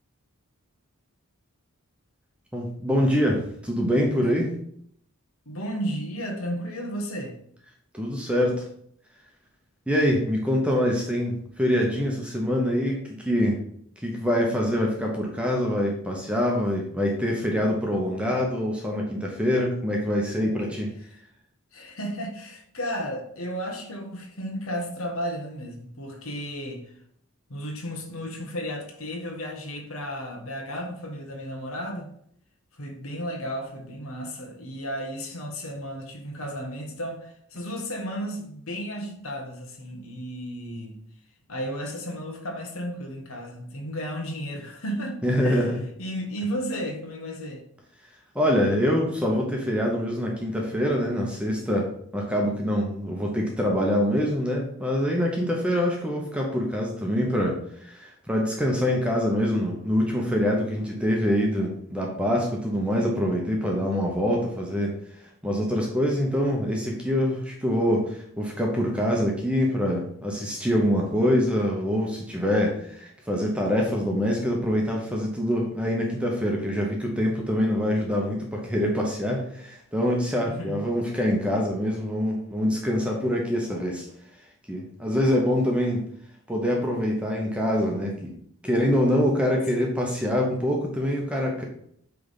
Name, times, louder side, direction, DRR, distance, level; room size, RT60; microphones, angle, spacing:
voice 1, 2.5-4.5 7.9-8.6 9.9-13.6 14.0-20.9 45.2-45.8 48.3-64.9 65.4-84.1 84.7-86.0 86.5-88.3 88.6-91.6, equal, 5° right, -1 dB, 0.9 m, -25 dB
voice 2, 5.5-7.4 21.7-26.8 27.5-32.1 32.8-41.0 41.5-45.7 46.0-47.6 80.5-80.8, equal, 70° left, 2 dB, 1.2 m, -33 dB
8.3 x 3.4 x 4.1 m, 0.67 s
head